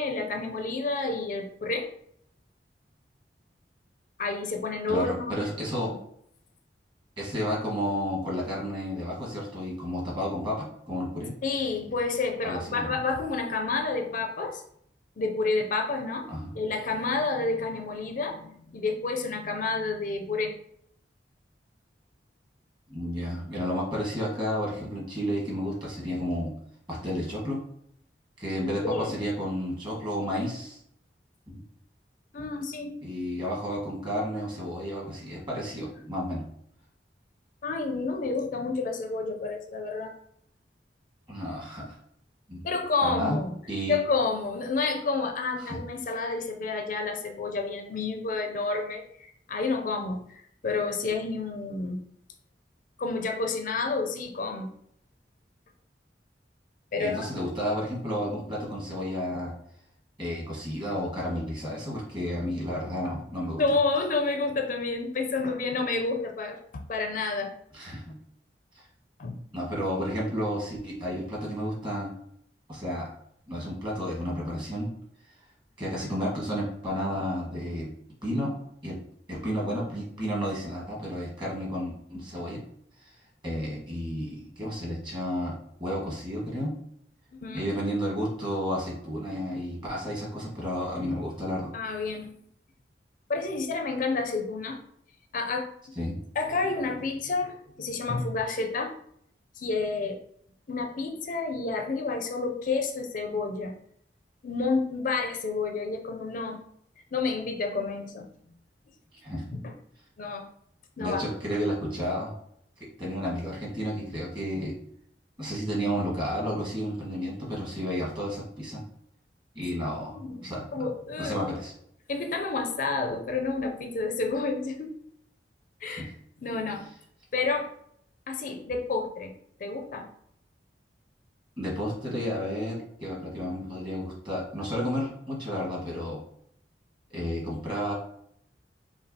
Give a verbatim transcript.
la carne molida y el puré. Ahí se pone en Claro, horno. pero es- eso, ese va como con la carne debajo, ¿cierto? Y como tapado con papa, como el puré. Sí, puede ser, pero va, Parecido. va- va como una camada de papas, de puré de papas, ¿no? Ah, Eh, La camada de carne molida y después una camada de puré. ya. Mira, lo más parecido acá, por ejemplo, en Chile que me gusta sería como pastel de choclo, que en vez de papa Sí, sería con choclo o maíz. mm, sí. Y abajo va con carne o cebolla o algo así. Es parecido, más o menos. Ay, no me gusta mucho la cebolla, parece, la verdad. Ajá. Pero Para nada. como, yo Y como, no no es como, ah, hay una ensalada y se ve allá la cebolla bien viva, enorme. Ahí no como. Pero si es un, como ya cocinado, sí como. Y Pero entonces, ¿te no. gustaba, por ejemplo, algún plato con cebolla eh, cocida o caramelizada? Eso porque a mí, la verdad, no, no me gusta. No, no me gusta también. Pensando bien, no me gusta para, para nada. No, pero, por ejemplo, sí, hay un plato que me gusta, o sea, no es un plato, es una preparación, que acá se come harto, son empanadas de pino, y el, el pino, bueno, pi- pino no dice nada, pero es carne con cebolla. Eh, y, ¿qué más se le echa? Huevo cocido, creo. Y Ujú. dependiendo del gusto, aceituna y pasa y esas cosas, pero a mí no me gusta, la verdad. Ah, bien. Para ser sincera, me encanta la aceituna. A- a- Sí. Acá hay una pizza que se llama fugaceta, que es una pizza y arriba hay solo queso y cebolla. Un mon- varias cebollas. Y es como, no, no me invite a comer eso. No, no De hecho, va. creo que lo he escuchado, que tenía un amigo argentino que creo que, no sé si tenía un local o algo así, un emprendimiento, pero se iba a llevar todas esas pizzas. Y no, o sea, Como, no, no se me ugh. apetece. Invítame a un asado, pero no una pizza de cebolla. No, no. Pero, así, de postre, ¿te gusta? De postre, a ver, qué lo que más me podría gustar. No suelo comer mucho, la verdad, pero eh, compraba.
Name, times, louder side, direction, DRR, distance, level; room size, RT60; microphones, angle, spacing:
voice 1, 0.0-1.9 4.2-5.4 5.8-5.9 11.4-14.6 15.2-16.3 16.5-20.5 28.8-29.3 32.3-33.0 37.6-40.1 42.6-43.6 43.9-52.0 53.0-54.7 56.9-57.3 63.6-66.6 66.9-67.5 69.2-69.3 87.3-87.7 91.7-92.3 93.3-94.8 95.3-96.0 96.4-98.9 99.6-100.2 100.7-103.8 104.4-106.6 107.1-108.3 109.6-109.7 110.2-110.4 111.0-111.2 120.1-121.4 122.1-124.9 125.8-126.1 126.4-126.9 127.3-127.7 128.3-129.3 129.6-130.1, left 3 dB, 50° left, 4 dB, 0.4 m, -30 dB
voice 2, 4.9-5.9 7.2-11.3 12.4-13.0 16.3-16.5 22.9-26.5 26.9-27.6 28.4-30.8 31.5-31.6 33.0-36.4 41.3-42.0 42.5-42.6 43.0-43.4 43.7-43.9 45.6-45.8 57.0-59.5 60.2-63.6 67.7-68.1 69.5-72.1 72.7-73.1 73.5-74.9 75.8-77.9 78.2-78.5 78.8-79.0 79.3-82.6 83.0-83.1 83.4-85.5 85.8-86.7 87.5-91.7 96.0-96.2 109.2-109.4 111.0-112.3 112.8-114.7 115.4-118.8 119.5-120.9 121.2-121.7 125.9-126.1 131.6-136.2 137.1-137.9, equal, 25° right, -4 dB, 1.4 m, -32 dB
5.2 x 2.3 x 2.7 m, 0.68 s
head